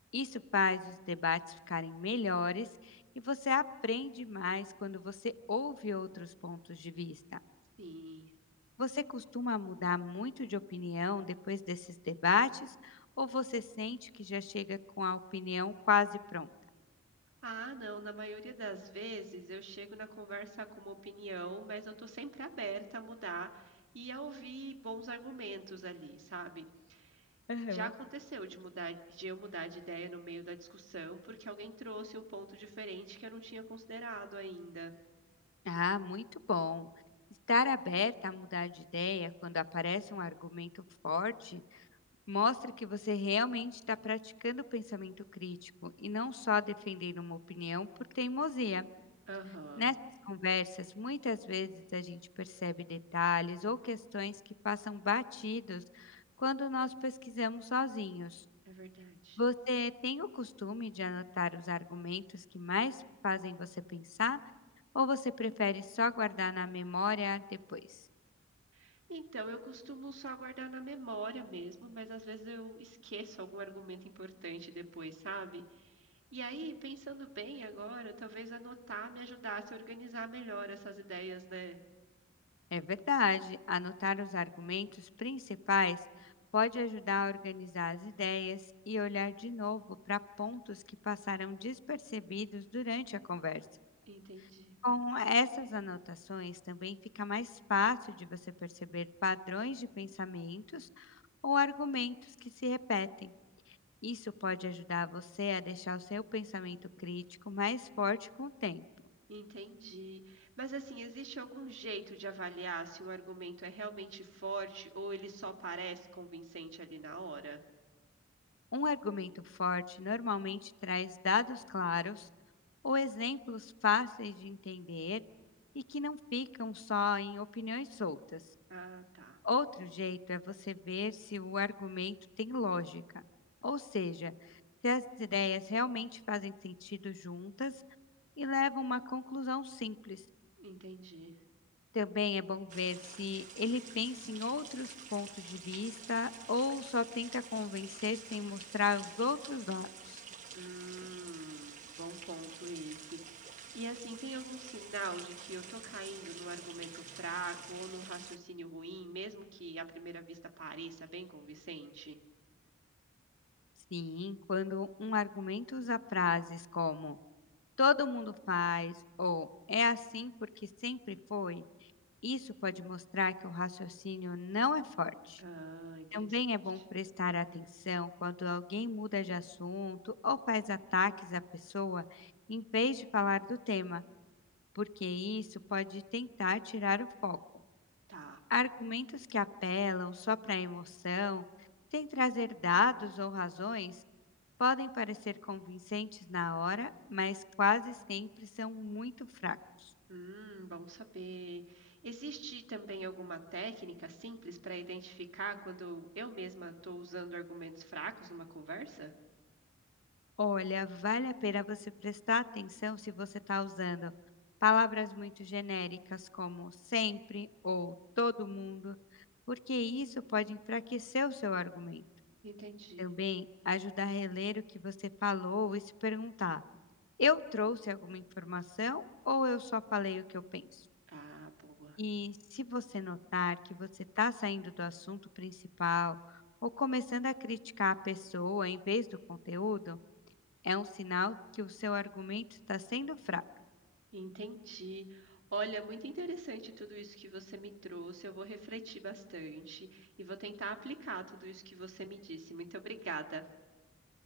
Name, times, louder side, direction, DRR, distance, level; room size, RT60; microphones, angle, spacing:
voice 1, 0.1-1.4 1.7-7.4 8.8-16.5 27.5-27.9 35.6-36.9 37.5-40.7 41.0-41.8 42.3-47.9 48.1-48.9 49.8-49.9 50.3-54.4 54.6-58.4 59.4-63.0 63.2-64.4 64.9-67.8 82.7-88.6 88.9-93.6 94.8-98.4 98.8-101.1 101.4-102.1 102.6-103.3 104.0-108.8 118.7-122.3 122.8-125.2 125.7-128.4 129.4-133.2 133.6-134.3 134.8-137.7 138.4-140.2 141.9-150.2 163.9-167.2 167.8-170.5 170.8-171.6 172.2-175.4 176.1-184.0 184.7-187.4 188.5-191.4 191.9-194.0 194.6-199.9 210.4-214.1 214.6-219.0 219.5-222.0 223.0-224.9 225.2-226.6 227.2-230.7 232.0-233.9 234.2-236.2 236.6-240.0 240.6-243.4, left 5 dB, 85° left, 13 dB, 0.9 m, -34 dB
voice 2, 7.8-8.3 17.4-27.2 27.7-34.9 49.3-49.9 58.7-59.4 68.7-75.6 76.0-81.8 94.1-94.8 109.3-117.6 128.7-129.4 140.6-141.3 150.5-162.2 175.4-176.3 188.1-188.4 200.1-209.1 222.4-223.1 231.1-232.0 244.1-253.4, right 3 dB, 75° right, 5 dB, 1.9 m, -43 dB
sound 1, 142.7-158.4, right 8 dB, 40° right, 0.9 m, -50 dB
28.5 x 27.0 x 6.3 m, 1.2 s
head